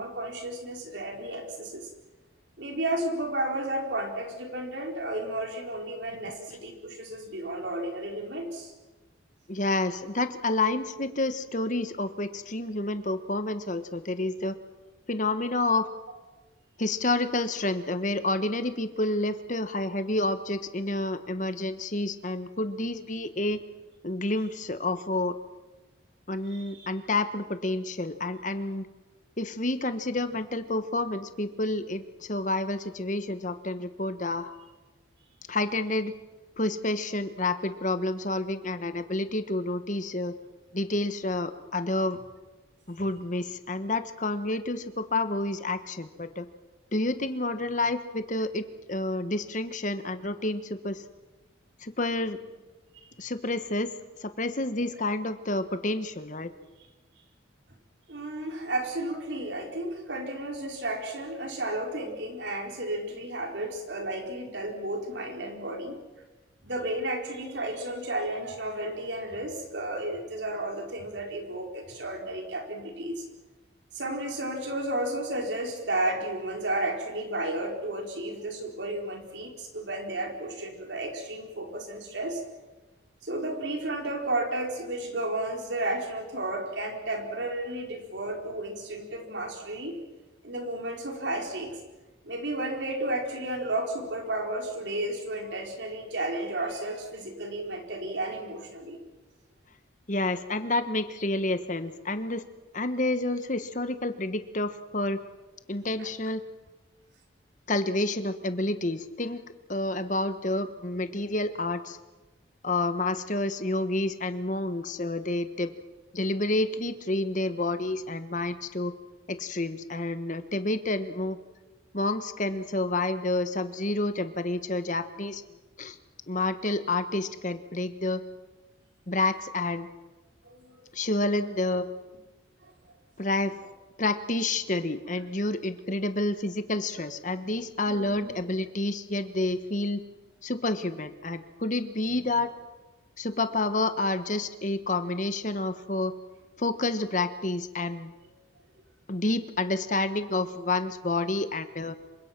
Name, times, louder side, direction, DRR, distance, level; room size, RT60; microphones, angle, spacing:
voice 1, 0.0-1.9 2.6-8.7 26.5-26.9 52.9-53.0 58.1-66.0 66.6-73.3 73.9-82.4 83.2-90.0 90.4-91.8 92.2-99.0 106.0-106.1 130.4-130.8 132.6-132.7 136.9-137.1 137.9-138.4 148.2-148.3, right 1 dB, 70° right, 2 dB, 4.6 m, -33 dB
voice 2, 9.5-14.6 15.1-15.9 16.8-23.6 24.0-25.3 26.3-28.9 29.4-34.5 35.5-36.1 36.6-40.3 40.7-42.2 42.9-46.4 46.9-51.0 51.8-52.4 53.2-53.9 54.2-56.5 100.1-102.4 102.7-105.2 105.7-106.4 107.7-109.4 109.7-112.0 112.6-115.7 116.1-118.9 119.3-121.4 121.9-125.4 125.8-126.0 126.3-128.2 129.1-129.9 130.9-131.9 133.2-133.5 134.0-140.0 140.4-142.5 143.2-146.1 146.6-148.1 149.1-152.0, left 2 dB, 40° left, 10 dB, 1.3 m, -29 dB
27.0 x 25.0 x 6.1 m, 1.2 s
head